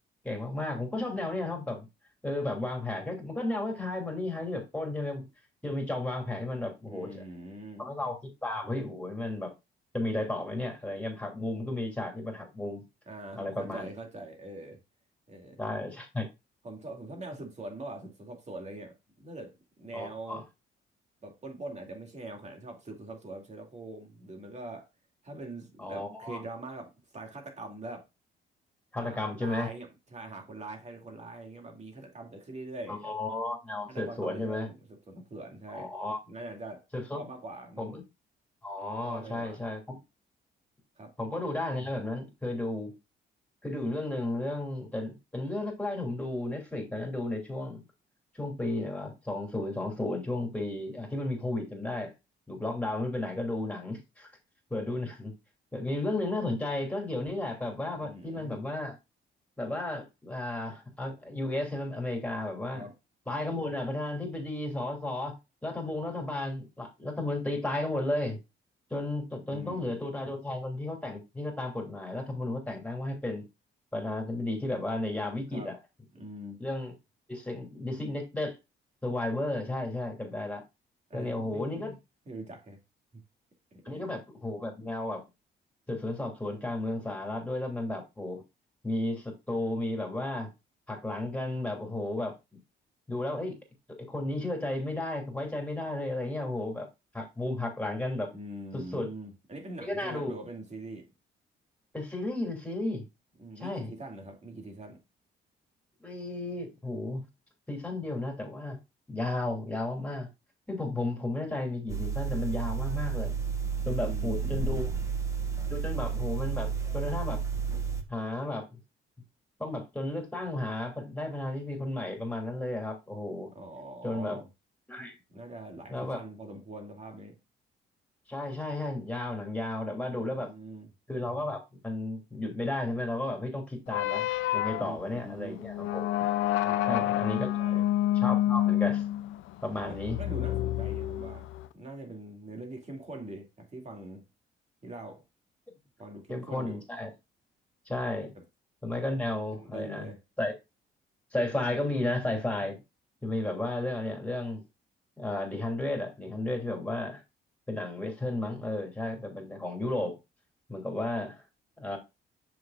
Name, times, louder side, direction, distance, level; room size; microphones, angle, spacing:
voice 1, 0.2-1.9 2.2-5.3 5.6-7.2 7.8-9.5 9.9-12.8 13.4-13.9 15.6-16.2 19.9-20.4 25.8-26.4 28.9-29.7 32.9-34.7 35.7-36.2 36.9-37.3 37.8-38.0 38.6-40.0 41.2-42.9 43.6-47.8 48.3-52.1 52.5-54.3 54.7-55.3 55.7-58.9 59.6-62.9 63.3-65.3 65.6-68.4 68.9-73.5 73.9-75.8 76.6-76.9 77.3-78.6 79.0-80.6 81.1-81.9 83.8-85.2 85.9-88.4 88.8-90.5 90.9-92.4 93.1-93.6 94.1-96.9 97.1-98.3 98.7-99.1 99.8-100.3 101.9-103.0 103.6-103.9 106.0-107.2 107.7-108.8 109.1-110.3 110.7-113.3 113.8-114.9 115.7-117.4 118.1-118.8 119.6-123.5 124.0-124.4 124.9-125.1 125.9-126.2 128.3-130.5 131.1-134.3 134.5-136.1 136.9-137.6 138.2-139.0 139.6-140.2 146.3-147.1 147.9-148.3 148.8-150.1 150.4-150.5 151.3-152.8 153.2-154.6 155.2-157.2 157.7-160.2 160.7-161.4 161.8-162.0, left 2 dB, 5° left, 3.0 m, -33 dB
voice 2, 6.9-7.9 13.1-14.8 15.3-15.6 16.6-19.5 19.8-20.4 21.2-24.9 25.2-28.1 29.0-33.1 33.9-35.9 36.3-36.8 37.1-38.0 39.0-39.6 41.0-41.1 58.0-58.6 62.7-63.0 69.5-70.0 75.5-75.7 76.1-76.6 81.1-82.0 82.3-82.8 83.1-83.2 83.7-84.1 98.3-101.1 103.4-105.0 113.9-114.8 123.5-124.5 125.3-127.3 130.1-130.9 134.8-135.7 136.6-137.2 137.6-137.9 139.8-141.5 141.7-144.2 144.8-145.2 146.0-146.8 149.5-150.2, right 2 dB, 35° right, 2.5 m, -43 dB
sound 1, 111.9-118.0, right 6 dB, 15° right, 1.3 m, -31 dB
sound 2, 133.9-141.7, left 13 dB, 85° left, 0.5 m, -28 dB
7.0 x 6.3 x 2.4 m
cardioid pair, 90°, 20 cm